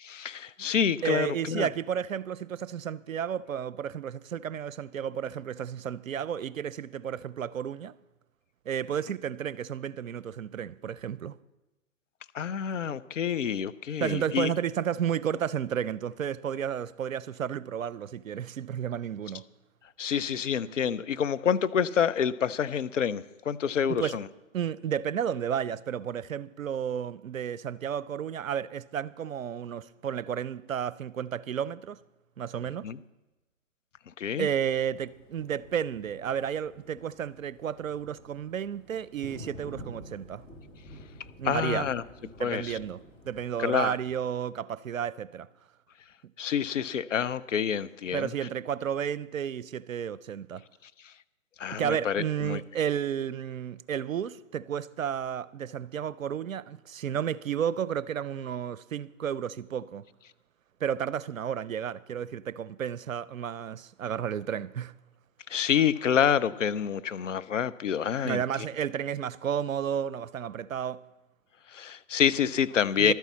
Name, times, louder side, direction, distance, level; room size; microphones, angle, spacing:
voice 1, 0.0-1.7 12.3-14.5 20.0-24.3 32.8-33.0 34.2-34.5 41.4-42.0 42.4-42.8 43.6-44.0 46.4-48.3 51.0-51.1 51.6-52.6 65.5-68.4 71.7-73.1, left 8 dB, 65° left, 0.7 m, -27 dB
voice 2, 1.0-7.9 8.7-11.4 14.0-19.4 23.9-24.2 24.5-32.0 32.4-32.9 34.4-40.4 41.4-41.9 42.2-45.5 48.1-50.6 51.8-60.1 60.8-64.9 68.2-71.0 73.0-73.1, right 8 dB, 75° right, 0.6 m, -32 dB
Thunder, 34.5-44.2, equal, 10° left, 1.2 m, -49 dB
12.0 x 9.2 x 7.2 m
figure-of-eight pair, 130°, 40 cm